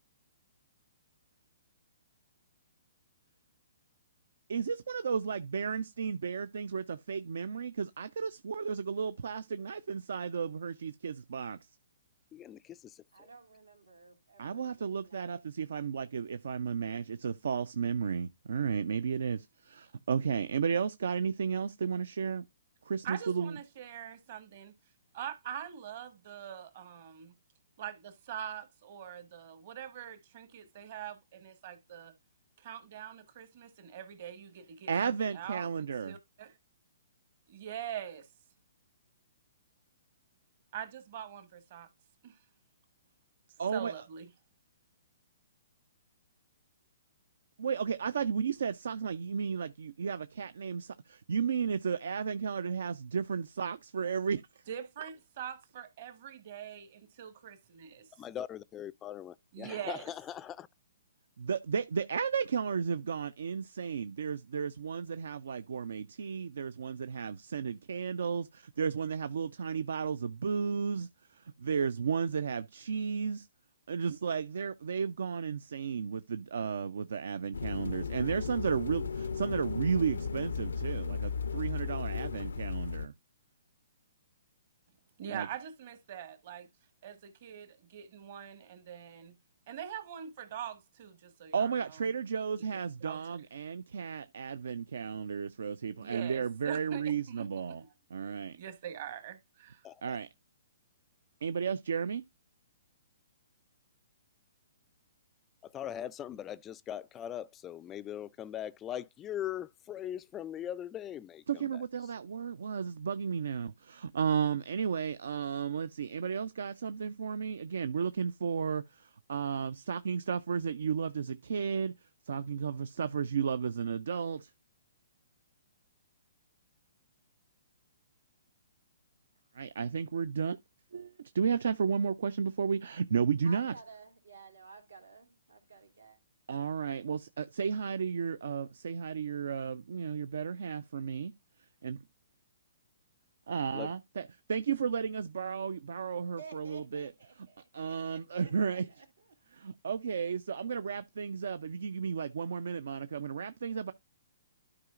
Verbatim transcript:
Is this one of those like Berenstein Bear things where it's a fake memory? Because I could have swore there's like a little plastic knife inside the Hershey's Kisses box. You getting the Kisses? I don't remember. I will have to look that up to see if I'm like if I'm imagining it's a false memory. All right, maybe it is. Okay, anybody else got anything else they want to share? Christmas. I just little... want to share something. I I love the um like the socks or the whatever trinkets they have, and it's like the countdown to Christmas, and every day you get to get Advent calendar. Yes, I just bought one for socks. So oh, lovely. Wait, okay. I thought when you said socks, like you mean like you, you have a cat named so- You mean it's an Advent calendar that has different socks for every different socks for every day until Christmas. My daughter, the Harry Potter one. Yeah. Yes. The they, the Advent calendars have gone insane. There's there's ones that have like gourmet tea. There's ones that have scented candles. There's one that have little tiny bottles of booze. There's ones that have cheese. And just like they're they've gone insane with the uh with the Advent calendars. And there's some that are real some that are really expensive too, like a three hundred dollar Advent calendar. Yeah, like, I just miss that. Like as a kid, getting one and then. And they have one for dogs, too, just so you know. Oh, my God. Trader Joe's has dog and cat Advent calendars for those people. Yes. And they're very reasonable. All right. Yes, they are. All right. Anybody else? Jeremy? I thought I had something, but I just got caught up, so maybe it'll come back like your phrase from the other day may come back. I can't remember what the hell that word was. It's bugging me now. Um. Anyway, um. let's see. Anybody else got something for me? Again, we're looking for... Uh, stocking stuffers that you loved as a kid, stocking stuffers you love as an adult. All right, I think we're done. Do we have time for one more question before we? No, we do I've not. Gotta, yeah, no, I've got to. I've got to get. All right. Well, uh, say hi to your. Uh, say hi to your. Uh, you know, your better half for me, and. Aw, th- thank you for letting us borrow borrow her for a little bit. Um, all right. Okay, so I'm going to wrap things up. If you can give me like one more minute, Monica, I'm going to wrap things up.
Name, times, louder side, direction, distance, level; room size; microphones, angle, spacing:
voice 1, 4.5-11.6 14.4-22.4 22.9-23.6 34.9-36.2 43.6-43.9 47.6-54.4 61.4-73.5 73.9-83.1 85.3-85.5 91.5-97.8 98.1-98.6 100.0-100.3 101.4-102.3 111.5-121.9 122.3-124.5 129.5-130.6 130.9-133.7 136.5-141.3 141.8-142.0 143.5-147.1 147.7-148.9 149.5-153.9, right 6 dB, 70° right, 0.5 m, -33 dB
voice 2, 12.3-13.0 58.2-60.7 99.8-100.2 105.6-111.8 143.7-143.9, left 10 dB, 20° left, 0.3 m, -41 dB
voice 3, 13.1-15.4 133.4-136.2 146.4-149.4, right 5 dB, 90° right, 2.7 m, -54 dB
voice 4, 23.0-24.7 25.1-27.3 27.8-32.1 32.6-36.6 37.5-38.3 40.7-41.9 42.2-42.4 43.7-44.3 54.7-58.1 59.5-60.1 85.2-86.7 87.0-89.3 89.7-92.0 92.6-92.7 93.0-93.3 95.9-97.5 97.8-97.9 98.3-99.9, right 9 dB, 50° right, 1.6 m, -43 dB
sound 1, 77.5-83.1, left 5 dB, 80° left, 0.5 m, -35 dB
12.5 x 4.9 x 2.5 m
hypercardioid pair, 130°, 0 cm